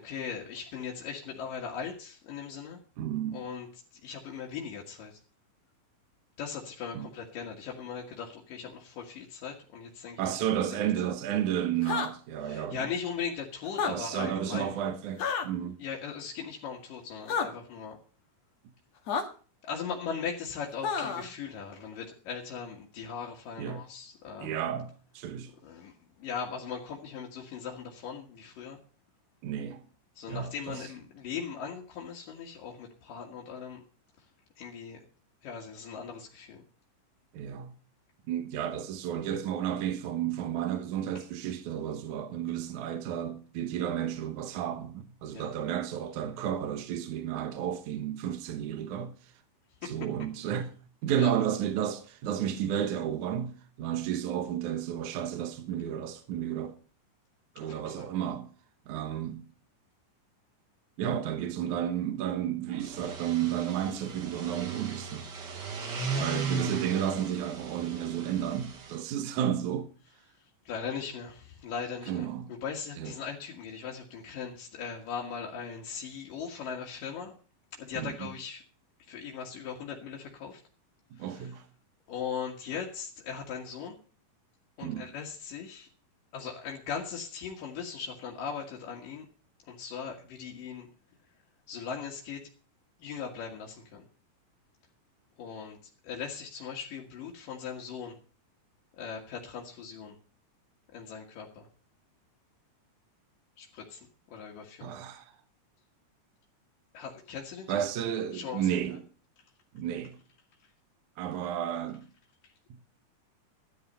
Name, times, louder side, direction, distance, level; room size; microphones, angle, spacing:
voice 1, 0.0-2.8 3.3-3.7 3.9-5.2 6.4-10.3 10.7-10.9 12.4-14.7 15.8-18.0 19.6-24.6 25.6-28.8 30.2-33.8 34.6-35.0 35.4-36.6 41.1-41.2 45.3-45.5 49.8-50.0 51.2-51.3 57.7-58.1 66.1-66.5 70.6-77.4 77.7-78.6 79.1-80.6 81.2-81.5 82.1-84.0 84.8-85.9 86.3-89.3 89.6-90.9 91.7-92.4 93.0-94.1 95.4-95.8 96.0-98.2 99.0-100.1 100.9-101.7 103.6-104.0 104.3-104.9 106.9-107.8 108.3-109.0, left 6 dB, 85° left, 3.4 m, -39 dB
voice 2, 3.0-3.4 6.9-7.1 10.2-12.9 13.9-15.8 23.6-23.8 24.4-25.5 29.4-29.8 30.3-30.9 37.3-37.7 38.3-49.3 49.8-50.7 51.0-56.8 57.6-58.5 58.9-59.5 61.0-65.3 66.2-69.9 72.1-72.5 73.0-73.1 77.9-78.3 81.1-81.7 84.8-85.0 104.8-105.3 107.7-109.0 109.7-110.2 111.2-112.1, right 10 dB, 70° right, 2.5 m, -32 dB
sound 1, 11.8-12.1 13.7-13.9 15.2-15.5 17.3-17.5 19.1-19.2 20.8-21.3, left 6 dB, 55° left, 2.7 m, -29 dB
sound 2, 62.7-69.0, right 4 dB, 45° right, 1.6 m, -37 dB
13.0 x 11.5 x 5.5 m
omnidirectional pair, 3.8 m